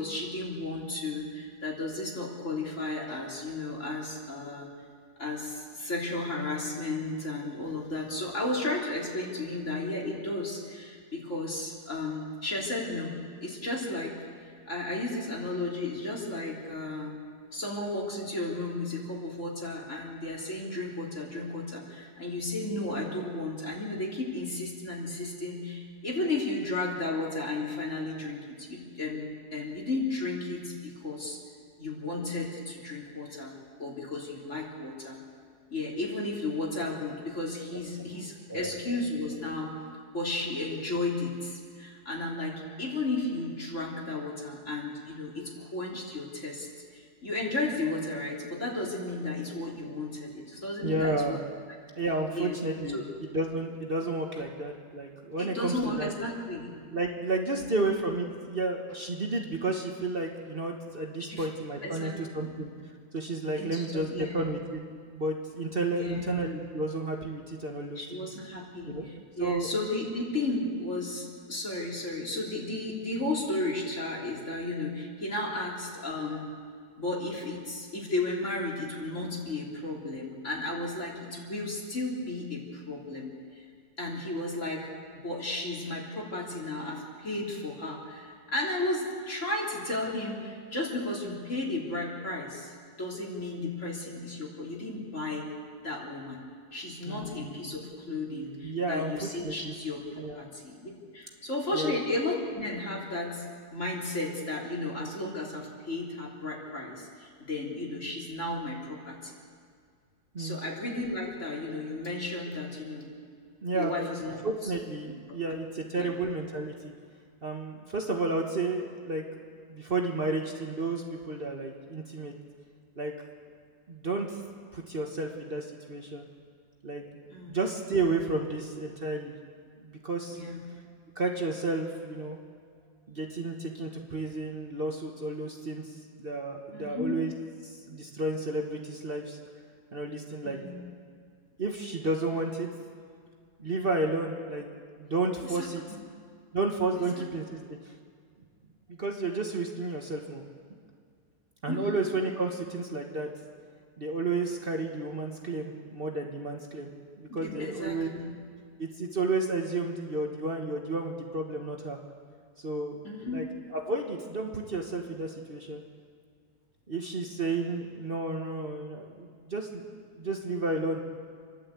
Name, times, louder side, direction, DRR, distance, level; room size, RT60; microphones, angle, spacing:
voice 1, 0.0-4.7 5.2-13.1 13.4-17.1 17.5-31.4 31.8-33.5 33.8-35.2 35.7-39.8 40.1-51.4 52.3-52.6 52.9-53.0 54.3-54.5 55.4-56.7 57.5-57.9 61.2-61.5 61.8-62.5 63.6-64.3 65.9-66.3 68.0-76.5 77.0-83.7 84.0-84.9 85.1-95.5 95.8-96.4 96.7-103.4 103.7-109.3 110.4-113.1 113.7-114.4 116.0-116.2 127.3-127.6 130.3-130.6 136.7-137.2 140.4-140.8 145.6-145.7 147.2-147.3 151.7-152.0 157.3-158.3 163.0-163.4, left 2 dB, 50° left, -3 dB, 3.9 m, -34 dB
voice 2, 38.5-39.0 50.8-51.4 51.9-56.1 56.9-62.7 63.1-64.8 65.1-68.3 68.9-69.1 69.4-69.7 97.0-97.6 98.6-99.7 100.1-100.4 101.7-102.0 110.3-110.6 113.6-113.9 114.2-116.9 117.4-119.2 119.7-122.3 123.0-123.1 123.9-124.4 124.7-126.3 126.8-129.4 129.8-130.5 131.1-132.4 133.1-137.3 137.6-139.4 139.9-140.6 141.6-142.7 143.6-144.7 145.0-145.8 146.5-147.9 148.9-150.4 151.6-153.3 154.0-156.9 157.2-158.1 158.8-162.0 162.6-163.0 163.3-163.4 163.7-165.8 166.9-169.8 170.2-171.0, right 2 dB, 35° right, 1 dB, 1.5 m, -32 dB
29.5 x 11.5 x 8.4 m, 2.1 s
omnidirectional pair, 1.7 m